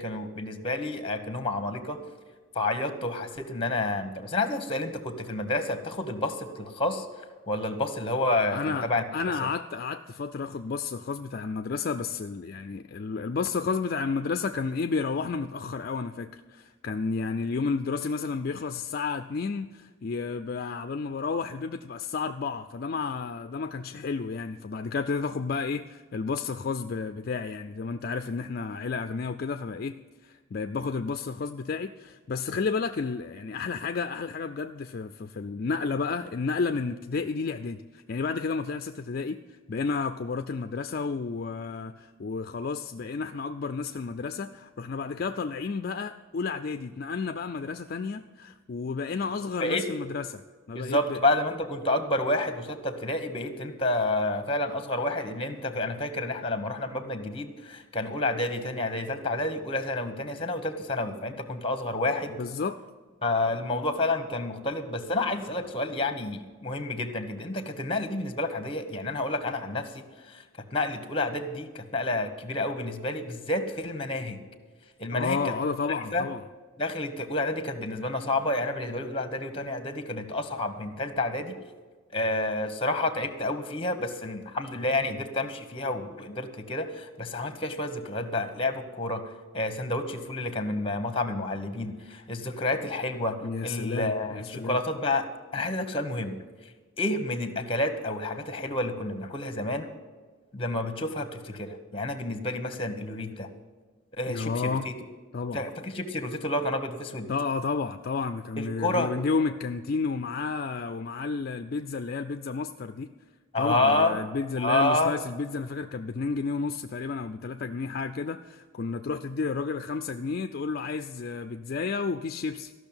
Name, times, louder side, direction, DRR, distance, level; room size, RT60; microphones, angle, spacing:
voice 1, 0.0-2.0 2.5-7.0 7.5-9.0 49.6-49.8 50.7-62.4 63.2-70.4 70.7-74.4 75.0-75.4 76.1-76.2 76.8-81.6 82.1-89.2 89.5-93.4 93.6-95.3 95.5-96.4 97.0-99.9 100.5-103.5 104.2-104.9 105.5-107.3 108.6-109.1 113.5-114.2 114.6-115.2, left 2 dB, 25° left, 9 dB, 1.1 m, -29 dB
voice 2, 8.5-30.0 30.2-39.4 39.7-51.2 62.4-62.8 75.1-76.5 93.4-94.8 104.3-104.9 105.3-105.7 107.3-113.1 113.6-122.7, left 4 dB, 50° left, 9 dB, 0.4 m, -31 dB
14.0 x 6.2 x 8.8 m, 1.4 s
head